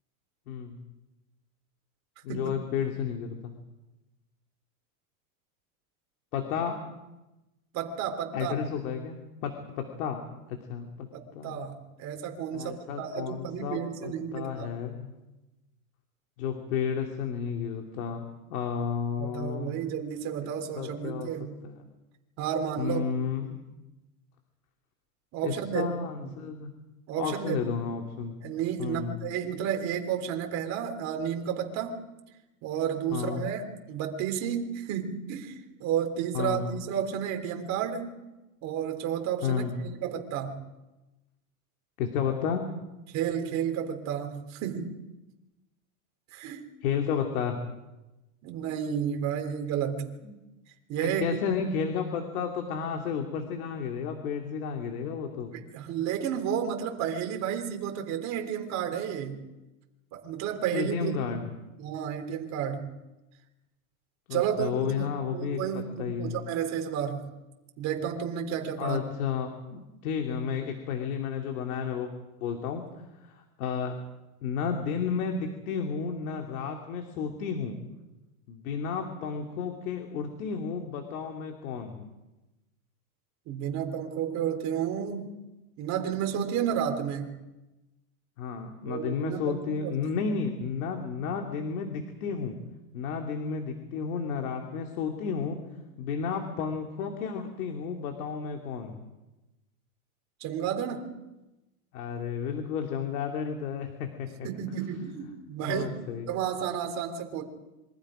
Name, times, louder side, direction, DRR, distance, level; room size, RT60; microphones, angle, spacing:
voice 1, 0.5-0.8 2.2-3.5 6.3-6.8 8.3-9.2 9.4-10.2 10.5-11.6 12.5-15.1 16.4-19.7 20.4-21.3 21.6-21.9 22.8-23.6 25.4-26.7 27.2-28.4 28.8-29.2 33.1-33.5 36.3-36.7 39.4-39.8 42.0-42.7 46.8-47.6 50.2-50.4 51.0-55.5 60.7-61.5 64.3-65.6 66.0-66.4 68.8-72.1 72.4-72.8 73.3-74.0 74.4-77.8 78.5-82.1 88.4-92.6 92.9-95.6 96.0-99.0 101.9-104.5 105.6-106.3, left 6 dB, 75° left, 3 dB, 3.0 m, -32 dB
voice 2, 7.7-8.6 11.4-14.7 19.2-21.6 22.4-23.1 25.3-25.9 26.2-26.3 27.1-27.7 28.4-32.0 32.6-38.1 38.6-40.6 43.1-45.0 46.3-46.7 48.4-50.1 50.9-51.4 55.5-59.4 60.1-61.4 61.8-62.9 64.3-67.3 67.8-69.0 83.5-85.4 85.8-87.4 88.8-90.3 100.4-101.1 104.4-106.0 106.3-107.4, right 8 dB, 40° right, 5 dB, 3.6 m, -32 dB
27.0 x 24.5 x 5.1 m, 1.0 s
supercardioid pair, 155°, 43 cm